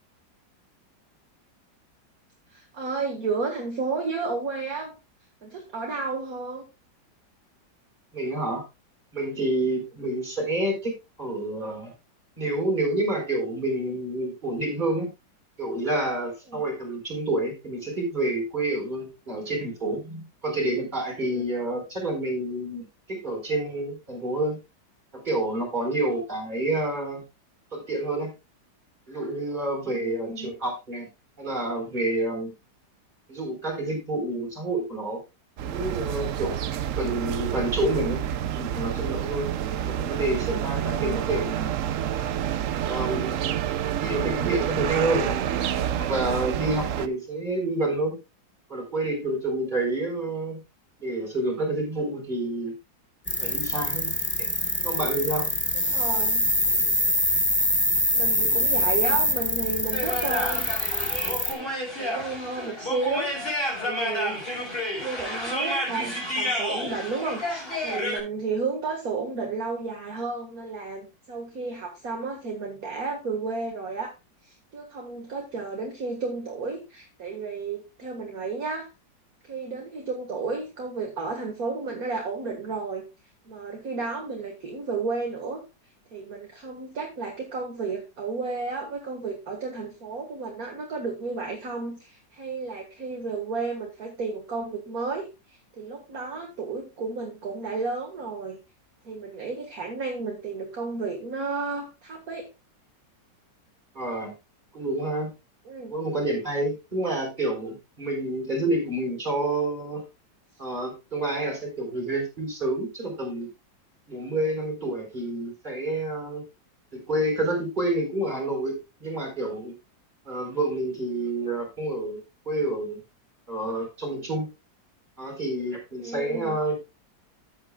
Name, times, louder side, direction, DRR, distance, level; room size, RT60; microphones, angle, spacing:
voice 1, 2.5-5.0 5.4-6.6 16.5-16.6 21.3-21.5 29.9-30.6 55.7-56.5 57.9-60.7 62.0-64.4 65.0-74.1 74.4-78.9 79.4-83.0 83.5-85.6 86.1-98.6 99.0-102.5 105.7-106.0 126.0-126.6, right 4 dB, 50° right, 1 dB, 2.2 m, -32 dB
voice 2, 8.1-8.6 9.1-11.9 12.4-15.1 15.6-24.6 25.1-27.2 27.7-28.3 29.1-31.1 31.4-32.5 33.3-35.2 35.6-36.6 36.9-38.2 38.5-39.5 39.9-41.8 42.9-43.5 44.0-45.5 46.0-48.2 48.7-50.6 51.0-52.7 53.4-54.5 54.8-55.5 103.9-104.3 104.7-105.3 105.9-110.0 110.6-113.5 114.1-116.4 116.9-119.7 120.2-123.0 123.5-124.5 125.2-126.7, right 2 dB, 25° right, 1 dB, 4.7 m, -28 dB
sound 1, 35.6-47.1, right 10 dB, 65° right, 0.8 m, -28 dB
sound 2, 53.3-61.5, left 1 dB, 5° left, 1.4 m, -24 dB
sound 3, 59.9-68.2, left 1 dB, 30° left, 5.9 m, -30 dB
14.0 x 8.4 x 2.4 m, 0.25 s
omnidirectional pair, 2.0 m